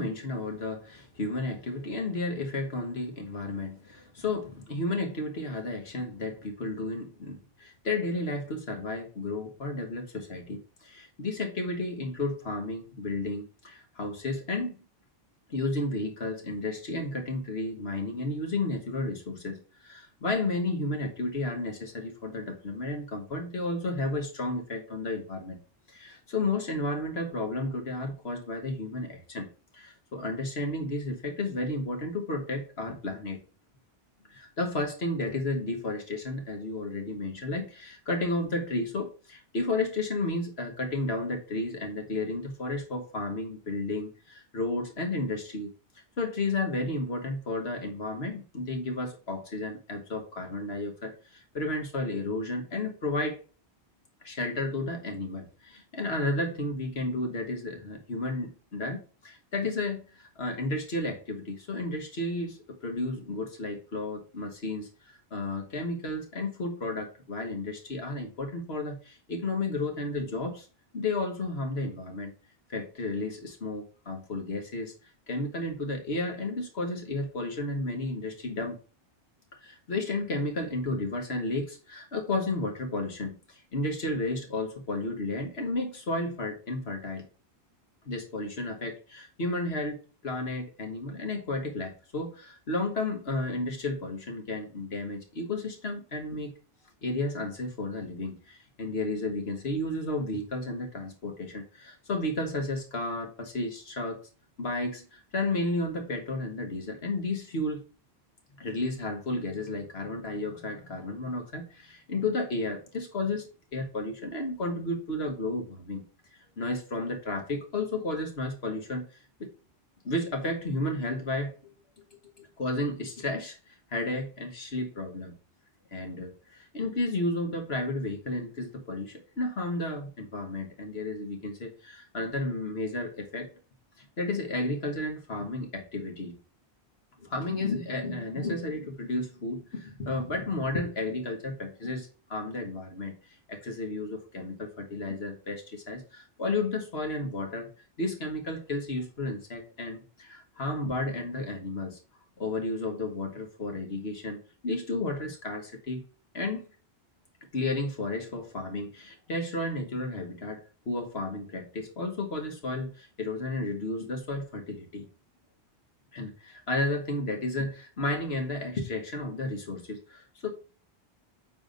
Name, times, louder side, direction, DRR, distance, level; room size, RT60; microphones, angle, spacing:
voice 1, 0.0-14.8 15.5-25.6 25.9-33.4 34.3-45.7 46.2-53.4 54.2-70.7 70.9-72.3 72.7-78.8 79.6-87.3 88.1-96.5 97.0-104.2 104.6-107.8 108.6-113.5 113.7-116.1 116.6-119.5 120.0-121.7 122.4-125.3 125.9-133.5 134.0-136.4 137.2-147.7 148.0-152.0 152.4-156.0 156.3-156.6 157.5-165.1 166.1-170.5, left 2 dB, 75° left, 3 dB, 1.6 m, -32 dB
9.1 x 3.4 x 5.1 m, 0.34 s
omnidirectional pair, 1.1 m